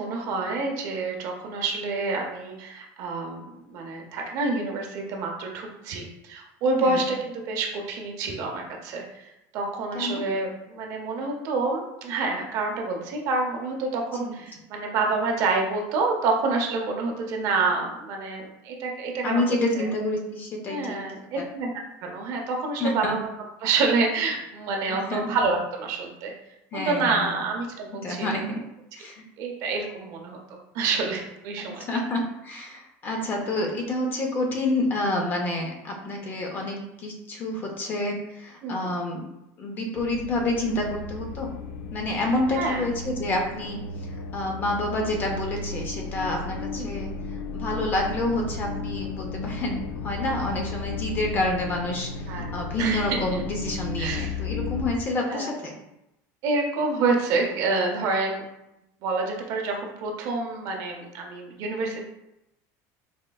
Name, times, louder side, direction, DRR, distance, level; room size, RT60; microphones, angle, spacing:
voice 1, 0.0-9.2 9.5-19.4 19.8-19.9 20.7-21.7 22.0-23.3 23.6-26.3 26.7-28.3 29.4-31.9 38.6-38.9 42.5-42.8 46.7-47.0 52.3-53.4 54.0-54.3 55.3-55.5 56.4-58.4 59.0-62.0, right 3 dB, 45° right, 1 dB, 0.7 m, -28 dB
voice 2, 19.2-21.0 21.3-21.5 22.8-23.1 24.9-25.3 26.7-27.4 28.0-28.6 28.9-29.2 31.6-39.2 39.6-41.5 41.9-43.8 44.1-55.8, left 1 dB, 25° left, 1 dB, 0.5 m, -28 dB
sound 1, 39.9-54.9, left 4 dB, 85° left, 0.4 m, -34 dB
4.2 x 3.2 x 2.3 m, 0.87 s
cardioid pair, 170°, 8 cm